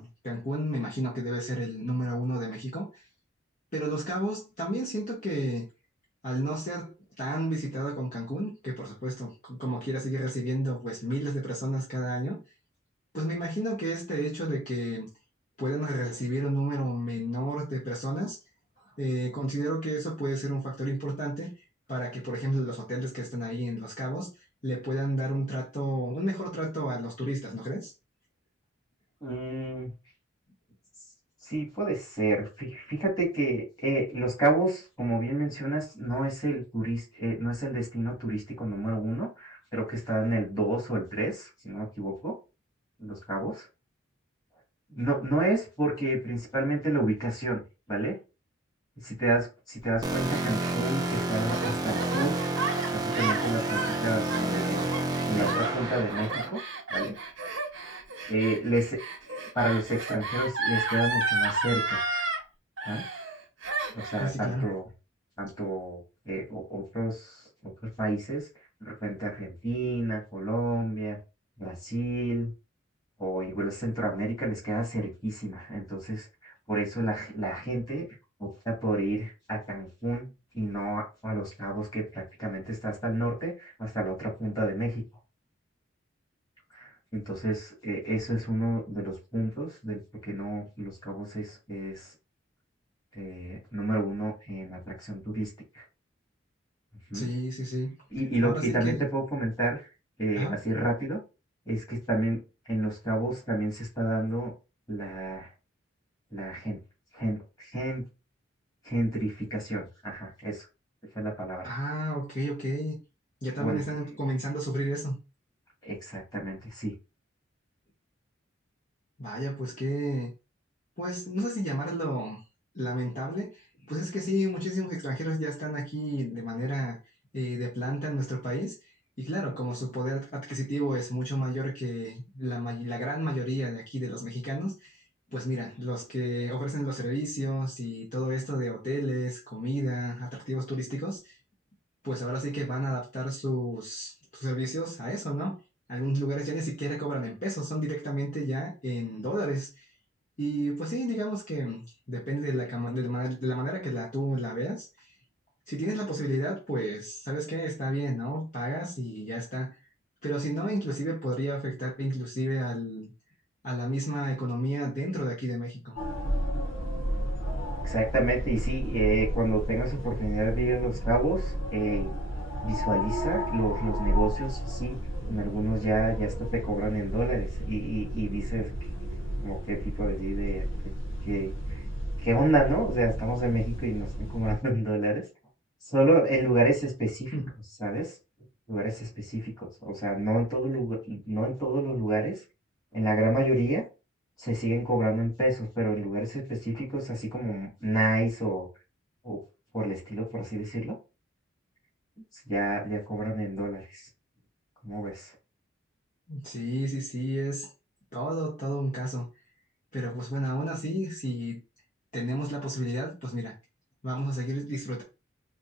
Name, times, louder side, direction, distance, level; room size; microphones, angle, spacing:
voice 1, 0.0-3.0 3.7-5.7 6.2-6.9 7.2-12.4 13.1-15.1 15.6-18.4 19.0-21.5 21.9-24.3 24.6-27.9 64.2-64.7 97.1-97.9 98.4-99.1 100.3-100.6 111.6-113.0 113.4-115.1 119.2-120.3 121.0-122.4 122.7-127.0 127.3-128.7 129.2-135.0 135.3-141.4 142.0-145.6 145.9-149.9 150.4-155.1 155.7-159.8 160.2-163.1 163.6-165.9 187.3-187.4 206.3-207.7 208.1-209.2 209.9-211.6 212.1-213.5 214.0-215.0, equal, 40° left, 1.1 m, -31 dB
voice 2, 29.2-29.9 31.4-42.3 43.0-43.7 44.9-47.6 47.9-48.2 49.0-52.3 52.9-54.8 55.3-56.6 56.9-57.1 58.3-59.0 59.3-62.1 62.8-63.0 63.9-64.8 65.4-67.4 68.0-68.5 68.8-71.2 71.6-72.5 73.2-78.1 78.4-85.0 86.7-92.1 93.1-95.8 97.1-97.3 98.1-99.9 100.2-101.2 101.7-102.4 102.7-104.5 104.9-105.5 106.3-106.8 107.1-108.0 108.8-110.7 111.1-111.7 113.6-113.8 115.8-116.9 167.8-172.1 172.6-175.0 175.3-178.7 179.4-180.7 181.2-181.8 182.2-185.2 185.9-187.4 187.8-188.2 188.7-192.3 192.9-193.8 194.4-198.7 199.2-199.4 199.7-201.0 202.5-204.1 204.8-205.3, right 1 dB, 20° left, 2.3 m, -29 dB
sound 1, 50.0-56.5, right 2 dB, 20° right, 0.5 m, -30 dB
Gasp, 50.0-62.4 62.8-63.4 63.6-64.3, right 3 dB, 90° right, 1.1 m, -32 dB
stairwell wind, 166.0-184.6, equal, 85° left, 1.4 m, -32 dB
4.5 x 2.7 x 2.7 m
head